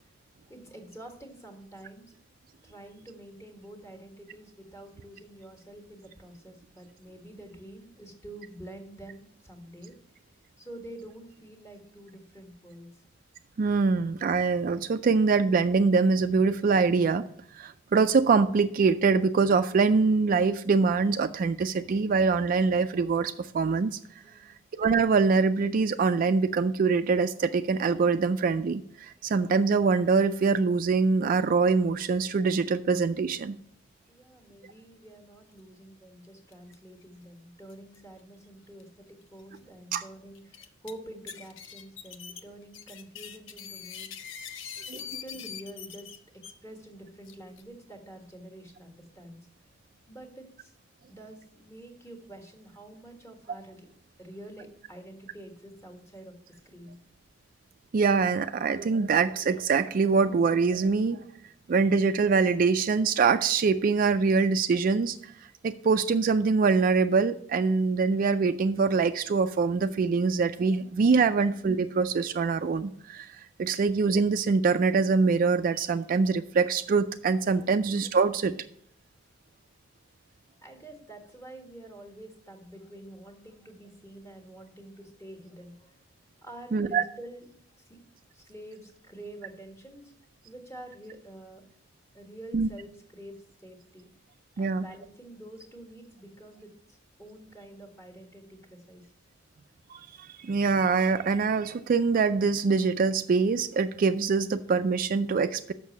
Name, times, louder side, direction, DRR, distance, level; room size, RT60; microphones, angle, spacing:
voice 1, 0.5-2.0 2.6-9.9 10.6-12.9 24.2-24.5 34.1-44.1 44.9-46.2 46.6-49.4 50.1-50.7 51.1-53.9 54.2-56.3 56.6-57.0 77.6-77.8 80.6-86.0 86.4-87.5 87.9-88.0 88.3-90.1 90.4-91.6 92.1-93.3 93.6-94.1 94.6-96.7 97.2-99.1, right 1 dB, 15° left, 2 dB, 1.5 m, -47 dB
voice 2, 13.6-17.2 17.5-24.0 24.7-33.6 39.9-40.0 44.9-45.0 57.9-61.2 61.7-65.2 65.6-78.5 86.7-87.0 92.5-92.7 94.6-94.9 99.9-105.7, right 4 dB, 45° right, 10 dB, 0.3 m, -24 dB
sound 1, 36.5-36.7 37.0-37.1 37.7-38.0 38.8-38.9 39.4-39.5 40.4-40.9 41.3-46.5 47.2-47.6, left 8 dB, 80° left, 0.7 m, -42 dB
6.5 x 6.0 x 7.1 m, 0.65 s
head